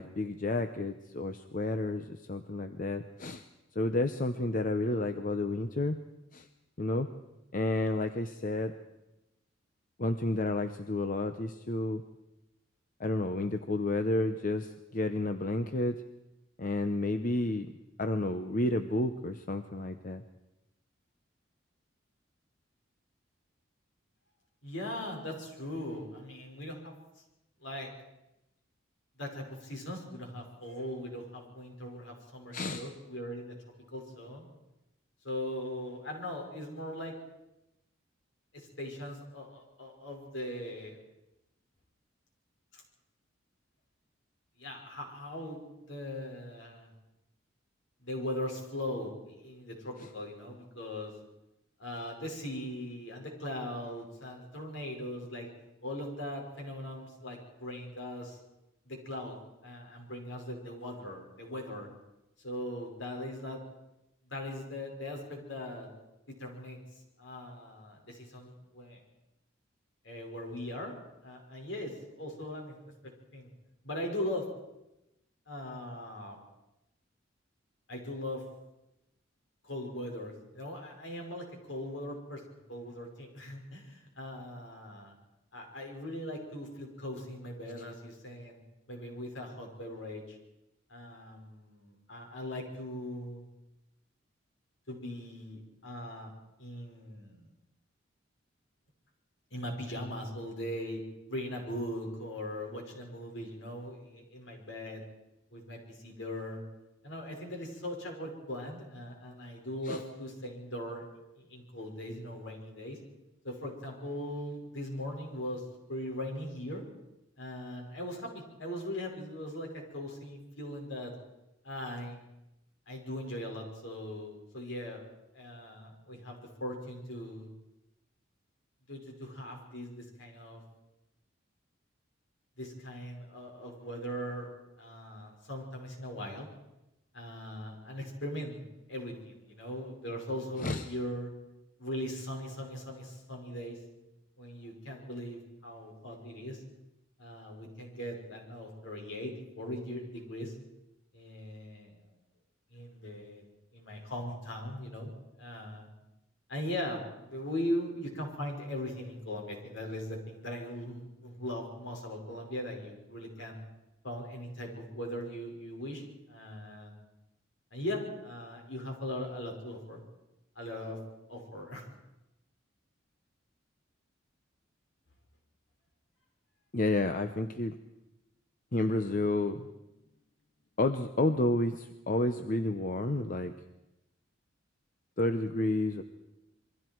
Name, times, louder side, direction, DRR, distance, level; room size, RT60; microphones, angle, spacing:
voice 1, 0.0-3.4 3.7-6.0 6.3-6.5 6.8-7.1 7.5-8.7 10.0-12.0 13.0-16.0 16.6-17.7 18.0-20.2 32.5-32.8 109.9-110.0 140.6-140.9 176.7-177.7 178.7-179.7 180.8-183.5 185.2-186.0, left 2 dB, 45° left, 8 dB, 0.9 m, -31 dB
voice 2, 24.6-27.0 27.6-27.9 29.2-33.5 33.9-34.5 35.2-37.2 38.5-41.0 42.7-42.8 44.6-45.6 45.9-46.9 48.0-51.1 51.8-55.5 55.8-58.4 58.9-59.4 59.6-61.9 62.4-63.6 64.3-65.9 66.4-66.8 67.2-69.0 70.0-70.9 71.2-72.9 73.3-73.5 73.8-74.5 75.5-76.4 77.9-78.4 79.6-85.1 85.5-88.6 88.9-90.4 90.9-93.4 94.9-96.3 96.6-97.5 99.5-101.0 101.3-105.0 105.5-106.6 107.0-111.1 111.4-113.0 113.4-115.6 115.9-116.8 117.4-121.1 121.6-122.2 122.9-125.0 125.3-127.5 128.9-130.6 132.6-134.5 134.8-136.5 137.1-141.3 141.8-143.8 144.4-146.6 147.2-150.5 151.1-152.1 152.7-153.4 153.7-155.9 156.5-163.6 164.0-167.0 167.7-170.0 170.6-171.0 171.3-171.8, left 1 dB, 70° left, 1 dB, 5.8 m, -40 dB
27.5 x 23.0 x 4.7 m, 0.92 s
head